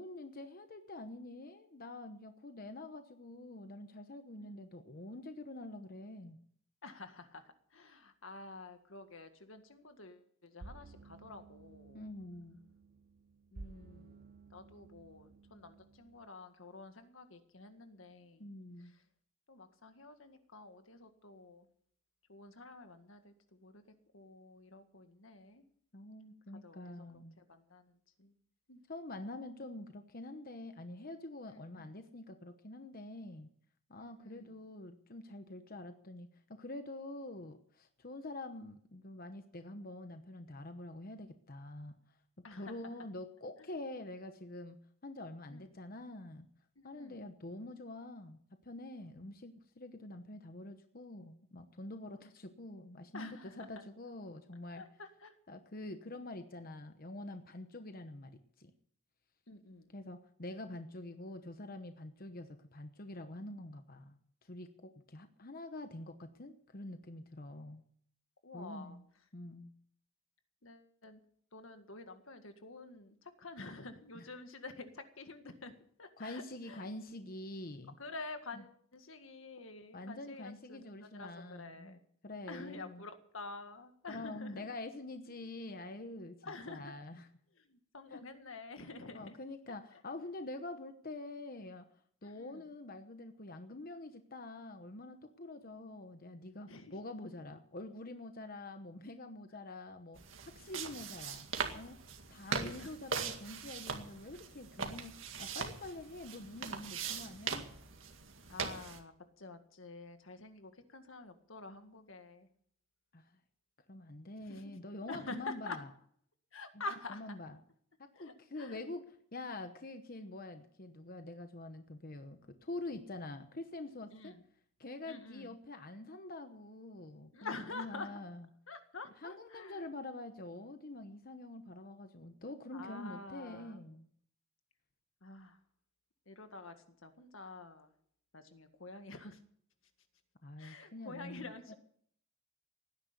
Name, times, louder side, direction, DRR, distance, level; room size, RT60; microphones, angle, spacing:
voice 1, 0.0-6.4 11.9-12.6 18.4-18.9 25.9-27.3 28.9-33.5 33.9-42.0 42.5-46.5 46.8-54.8 55.5-58.7 59.9-67.8 68.5-69.0 69.3-69.7 74.1-74.3 76.2-78.0 78.5-78.6 79.9-83.0 84.1-87.3 88.1-88.3 89.1-91.8 92.2-100.2 100.5-101.5 101.7-102.0 102.3-105.1 105.4-107.7 113.1-113.3 113.9-115.9 116.7-116.8 117.1-117.5 118.0-119.0 119.3-124.3 124.8-128.5 129.2-134.1 140.4-141.7, left 2 dB, 45° left, 8 dB, 1.0 m, -46 dB
voice 2, 6.8-12.1 13.5-14.2 14.5-18.5 18.8-19.0 19.5-21.7 22.3-23.8 24.1-25.6 26.6-27.0 27.4-28.3 28.7-28.8 31.5-31.9 34.0-34.5 42.4-42.8 43.6-43.7 45.5-45.7 46.8-47.2 53.1-53.7 54.8-55.3 59.5-59.9 68.4-69.0 70.6-71.2 71.5-76.9 78.0-82.0 82.5-84.7 86.4-86.9 87.5-89.4 92.2-92.7 96.7-97.0 102.5-102.9 108.5-112.5 114.5-114.6 115.1-115.8 116.5-117.4 118.1-118.8 124.1-124.4 125.1-125.6 127.3-128.2 128.7-129.9 132.7-133.8 135.2-135.6 136.3-137.9 138.3-139.4 140.6-141.7, left 3 dB, 80° left, 7 dB, 1.8 m, -49 dB
sound 1, 10.6-16.3, right 3 dB, 45° right, 0.7 m, -55 dB
sound 2, 100.1-109.0, right 5 dB, 70° right, 2.0 m, -41 dB
17.5 x 10.5 x 6.8 m, 0.62 s
head